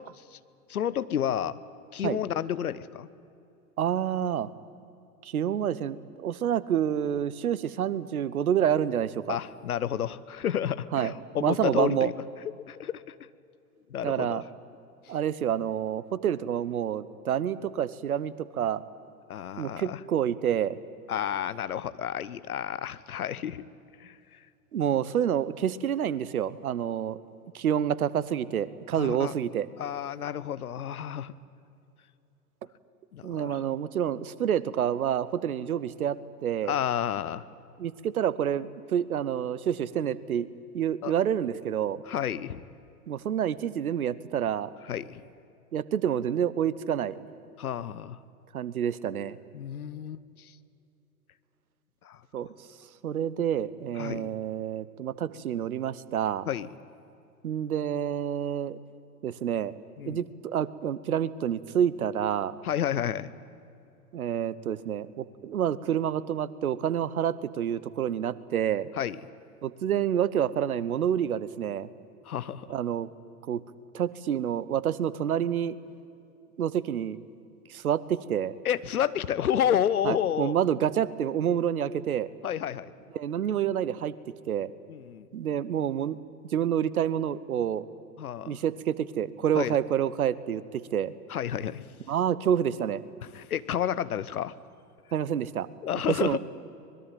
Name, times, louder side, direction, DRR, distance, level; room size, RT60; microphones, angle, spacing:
voice 1, 0.7-1.6 1.9-3.1 9.3-12.1 12.7-13.1 13.9-14.4 19.3-20.0 21.1-23.6 24.0-24.4 29.0-29.3 29.8-31.3 33.1-33.6 36.6-37.4 41.0-41.1 42.1-42.6 44.9-45.2 47.6-48.2 49.5-50.5 52.0-52.2 54.0-54.3 56.5-56.7 60.0-60.2 62.6-63.3 69.0-69.2 72.3-72.7 78.6-80.5 82.4-82.9 84.9-85.3 88.2-88.6 89.5-89.8 91.3-91.9 93.3-94.5 95.8-96.4, left 10 dB, 70° left, 16 dB, 1.1 m, -30 dB
voice 2, 3.8-4.5 5.2-9.4 10.9-11.1 11.4-12.1 14.0-14.4 15.1-18.8 19.6-20.8 24.7-27.2 27.5-29.7 33.2-36.8 37.8-40.5 40.7-42.0 43.1-44.7 45.7-47.2 48.5-49.4 52.3-52.5 53.0-56.5 57.4-58.8 59.2-59.7 60.0-62.6 64.1-68.9 69.6-71.9 72.7-73.1 73.5-73.6 73.9-75.8 76.6-77.2 77.7-78.5 80.0-82.3 83.1-84.1 84.5-84.7 85.3-86.2 86.5-87.8 88.5-91.1 92.1-93.0 95.1-95.7 96.2-96.4, right 9 dB, 65° right, 18 dB, 1.1 m, -28 dB
25.0 x 21.0 x 9.2 m, 2.6 s
figure-of-eight pair, 105°, 46 cm